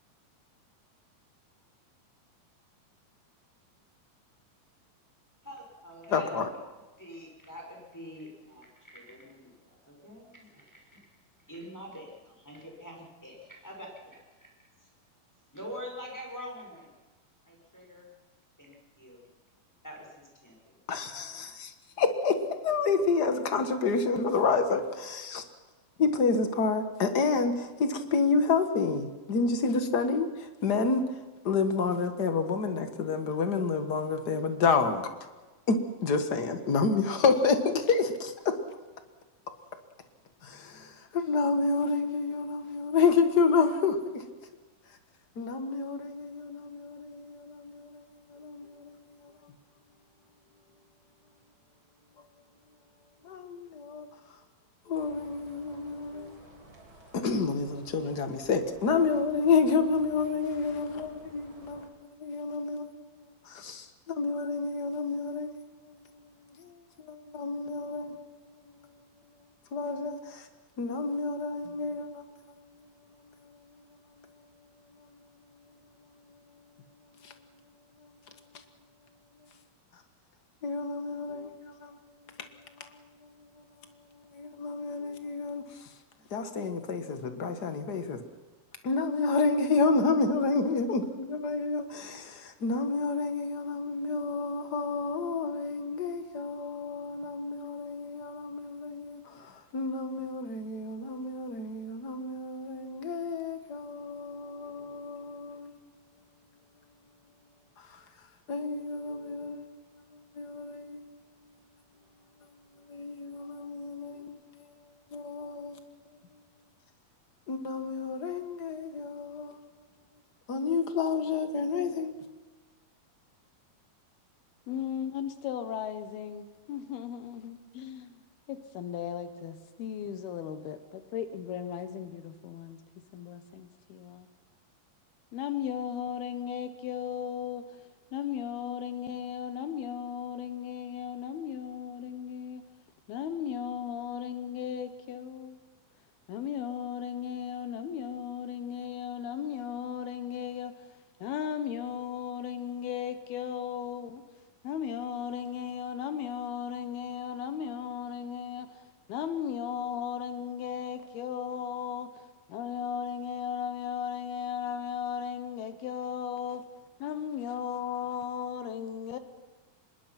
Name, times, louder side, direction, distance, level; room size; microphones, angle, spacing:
voice 1, 5.4-6.3 7.0-11.0 11.5-14.9 15.5-17.0 17.4-18.1 18.6-19.3 19.8-20.8, equal, 5° left, 6.0 m, -45 dB
voice 2, 6.1-6.5 20.9-25.4 26.0-35.1 35.7-38.8 40.4-44.2 44.8-45.0 45.3-49.5 52.2-52.3 53.2-54.4 54.8-56.8 57.1-70.5 70.8-79.6 79.9-80.0 80.6-86.0 86.3-88.2 88.8-105.8 106.9-107.0 107.8-111.5 112.0-115.8 116.0-116.4 117.5-119.6 120.5-122.1, left 4 dB, 45° left, 1.2 m, -30 dB
sound 1, 54.9-61.9, right 2 dB, 30° right, 4.6 m, -54 dB
voice 3, 124.7-128.2 128.5-132.8 133.1-134.3 135.3-137.6 138.1-142.6 143.1-145.6 146.3-150.7 151.2-154.2 154.6-158.8 159.1-162.2 162.5-166.6 167.0-169.2, left 8 dB, 90° left, 3.3 m, -36 dB
25.5 x 21.5 x 5.9 m
omnidirectional pair, 4.3 m